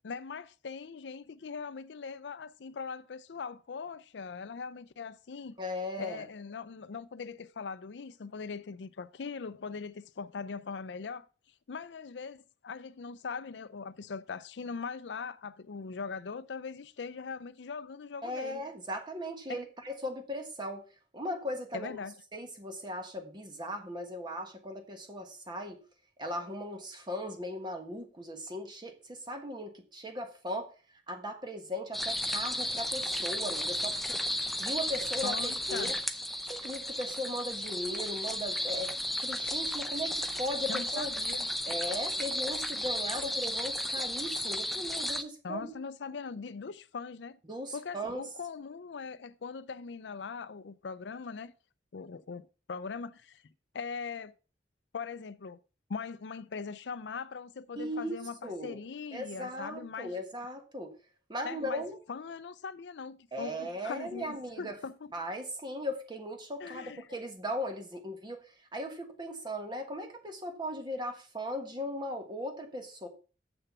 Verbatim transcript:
né? Mas tem gente que realmente leva assim para o lado pessoal. Poxa, ela realmente é assim, É, é, não, não poderia ter falado isso, não poderia ter dito aquilo, poderia ter se portado de uma forma melhor. Mas às vezes a gente não sabe, né? A pessoa que está assistindo, mas lá a- o jogador talvez esteja realmente jogando o jogo dele. é, exatamente, ele está sob pressão. Uma coisa É também, não verdade. sei se você acha bizarro, mas eu acho, é quando a pessoa sai, ela arruma uns fãs meio malucos, assim. che- Você sabe, menino, que chega fã a dar presente até carro pra pessoa, amiga, só porque viu a pessoa na Nossa, T V, por isso que a pessoa manda dinheiro, manda. É, falei, gente, mas como é que pode? A não pessoa. sabia. É, teve uns que ganharam presentes caríssimos. Eu falei, meu Deus, esse povo Nossa, eu não sabia não, de- dos fãs, né? dos Porque assim, o fãs. comum é, é quando termina lá o, o programa, né? O, o programa, é, por exemplo, uma, uma empresa chamar para você poder fazer uma Isso, parceria, sabe? exato, Mas, exato. Mas né, mas não, fã eu não sabia não que fã é, fazia minha isso. amiga, faz sim, eu fiquei muito chocada, porque eles dão, eles enviam. Aí eu fico pensando, né, como é que a pessoa pode virar fã de uma outra pessoa?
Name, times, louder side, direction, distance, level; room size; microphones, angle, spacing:
voice 1, 0.0-5.6 6.0-11.3 11.7-18.6 19.5-19.6 21.7-22.1 35.2-35.9 40.7-41.5 45.4-47.4 47.7-51.5 51.9-53.4 53.7-54.3 54.9-55.6 55.9-60.1 61.4-65.1 66.6-67.0, left 5 dB, 85° left, 0.5 m, -41 dB
voice 2, 5.6-6.2 18.2-20.8 21.1-22.0 22.3-25.8 26.2-30.7 31.1-34.2 34.6-36.0 36.5-41.1 41.6-45.7 47.5-48.2 57.8-58.8 59.1-60.9 61.3-62.0 63.3-64.8 65.1-73.1, equal, 25° right, 1.3 m, -38 dB
sound 1, 31.9-45.2, left 1 dB, ahead, 0.6 m, -34 dB
7.1 x 6.7 x 5.8 m
head